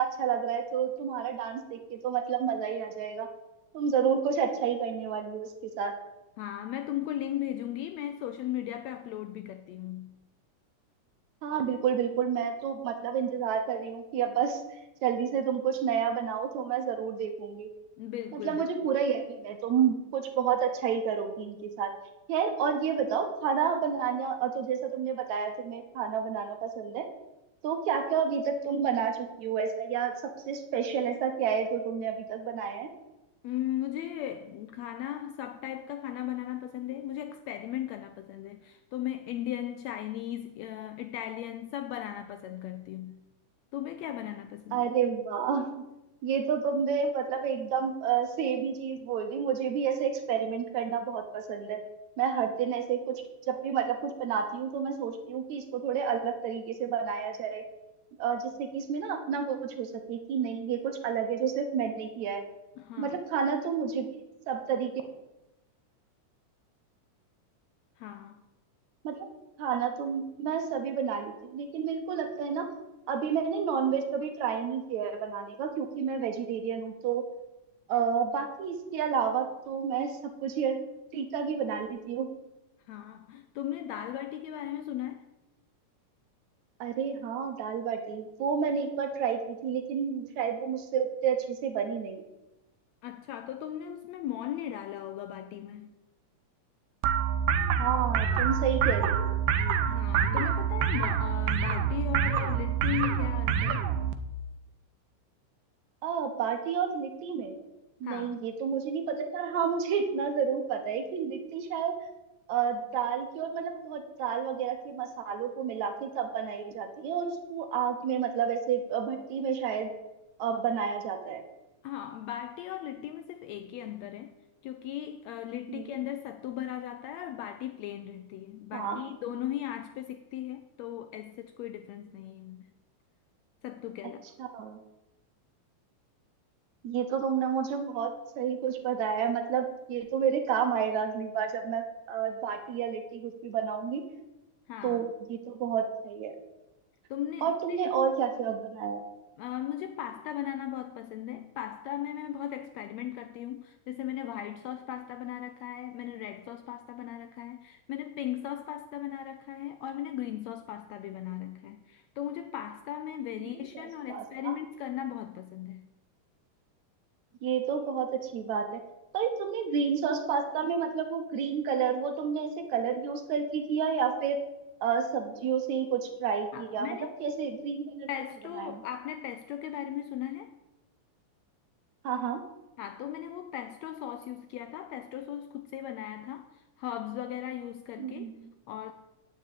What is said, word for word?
अच्छा लग रहा है तो तुम्हारा डांस देख के तो मतलब मजा ही आ जाएगा। तुम जरूर कुछ अच्छा ही करने वाली हो उसके साथ। हाँ, मैं तुमको लिंक भेजूंगी, मैं सोशल मीडिया पे अपलोड भी करती हूँ। हाँ बिल्कुल बिल्कुल, मैं तो मतलब इंतजार कर रही हूँ कि अब बस जल्दी से तुम कुछ नया बनाओ तो मैं जरूर देखूंगी। बिल्कुल मतलब मुझे बिल्कुल। पूरा यकीन है तुम कुछ बहुत अच्छा ही करोगी इनके साथ। खैर, और ये बताओ, खाना बनाना, और तो जैसा तुमने बताया तुम्हें खाना बनाना पसंद है, तो क्या क्या अभी तक तुम बना चुकी हो ऐसा, या सबसे स्पेशल ऐसा क्या है जो तुमने अभी तक बनाया है? हम्म, मुझे खाना, सब टाइप का खाना बनाना पसंद है, मुझे एक्सपेरिमेंट करना पसंद है। तो मैं इंडियन, चाइनीज, इटालियन सब बनाना पसंद करती हूँ। तुम्हें क्या बनाना पसंद है? अरे वाह, ये तो तुमने मतलब एकदम सेम ही चीज बोल दी। मुझे भी ऐसे एक्सपेरिमेंट करना बहुत पसंद है। मैं हर दिन ऐसे कुछ, जब भी मतलब कुछ बनाती हूँ तो मैं सोचती हूँ कि इसको थोड़े अलग तरीके से बनाया जाए, अ, जिससे कि इसमें ना अपना वो कुछ हो सके कि नहीं ये कुछ अलग है जो सिर्फ मैंने किया है। मतलब हाँ खाना तो मुझे भी सब तरीके, हाँ। मतलब खाना तो मैं सभी बना लेती हूँ, लेकिन मेरे को लगता है ना, अभी मैंने नॉनवेज कभी ट्राई नहीं किया है बनाने का क्योंकि मैं वेजिटेरियन हूँ। तो अ, बाकी इसके अलावा तो मैं सब कुछ ये ठीक ठाक ही बना लेती हूँ। हाँ, तुमने दाल बाटी के बारे में सुना है? अरे हाँ, दाल बाटी वो मैंने एक बार ट्राई की थी, लेकिन शायद वो मुझसे उतने अच्छे से बनी नहीं। अच्छा, तो तुमने उसमें मोन नहीं डाला होगा बाटी में। हाँ तुम सही कह रही हो। हाँ, तुम्हें पता है मो- अ, बाटी और लिट्टी में क्या अंतर है? आ, बाटी और लिट्टी में नहीं, हाँ। ये तो मुझे नहीं पता, पर हाँ मुझे इतना जरूर पता है कि लिट्टी शायद अ, दाल की, और मतलब बहुत दाल वगैरह के मसालों को मिला के तब बनाई जाती है, और उसको आग में मतलब ऐसे अ, भट्टी में शायद अ, बनाया जाता है। हाँ, बाटी और लिट्टी में सिर्फ एक ही अंतर है, क्योंकि अ, लिट्टी के हम्म, अंदर सत्तू भरा जाता है और बाटी प्लेन रहती है। बाकी हाँ। दोनों ही आंच पे सिकती है, तो ऐसे सच कोई डिफरेंस नहीं है इनमें, सत्तू के अलावा। अच्छा, ये तो तुमने मुझे बहुत सही कुछ बताया है। मतलब ये तो मेरे काम आएगा अगली बार जब मैं अ, बाटी या लिट्टी कुछ भी बनाऊंगी। तो हाँ। ये तो बहुत सही है। तुमने और तुमने देखो, और क्या क्या बनाया? अ, मुझे पास्ता बनाना बहुत पसंद है। पास्ता में मैं बहुत एक्सपेरिमेंट करती हूँ। जैसे मैंने वाइट सॉस पास्ता बना रखा है, मैंने रेड सॉस पास्ता बना रखा है, मैंने पिंक सॉस पास्ता बना रखा है, और मैंने ग्रीन सॉस पास्ता भी बना रखा है। तो मुझे पास्ता में ग्रीन वेरिएशन सॉस और पास्ता, एक्सपेरिमेंट्स करना बहुत पसंद है। ये तो बहुत अच्छी बात है। पर तुमने ग्रीन सॉस पास्ता में मतलब वो ग्रीन कलर, वो तुमने ऐसे कलर यूज करके किया या फिर अ, सब्जियों से ही कुछ ट्राई हाँ, किया? मैंने मतलब कैसे ग्रीन कलर कैसे पेस्टो, बनाया? आपने पेस्टो के बारे में सुना है? हाँ हाँ। हाँ, तो मैंने वो पेस्टो सॉस यूज़ किया था, पेस्टो सॉस खुद से ही बनाया था, हर्ब्स वगैरह यूज़ करके। हम्म, और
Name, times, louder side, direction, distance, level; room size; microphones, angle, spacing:
voice 1, 0.0-3.3 3.7-5.9 11.4-14.6 15.0-17.7 18.3-21.9 22.3-27.1 27.6-32.9 44.7-45.7 46.2-51.8 52.2-57.6 58.2-62.4 63.0-64.1 64.5-64.9 69.0-69.3 69.6-72.7 73.1-77.2 77.9-80.8 81.1-82.3 86.8-92.2 97.8-99.3 106.0-107.5 108.0-112.0 112.5-119.9 120.4-121.4 125.7-125.9 128.7-129.0 134.4-134.8 136.8-144.0 144.8-146.4 147.4-149.0 163.8-164.6 167.4-168.7 169.1-174.4 174.8-178.1 178.6-178.8 182.0-182.4 188.0-188.5, right 7 dB, 70° right, 2.2 m, -30 dB
voice 2, 6.4-10.1 18.0-18.6 33.4-43.2 43.7-44.9 62.8-63.2 68.0-68.4 82.9-85.3 93.0-96.0 99.8-103.9 108.0-108.4 121.8-132.7 133.6-134.2 144.7-145.0 147.1-147.8 149.4-165.8 176.5-177.1 178.1-180.5 182.8-188.3 188.7-188.9, left 12 dB, 80° left, 1.6 m, -37 dB
sound 1, 97.0-104.1, right 7 dB, 90° right, 2.2 m, -27 dB
9.3 x 6.0 x 8.4 m
omnidirectional pair, 3.5 m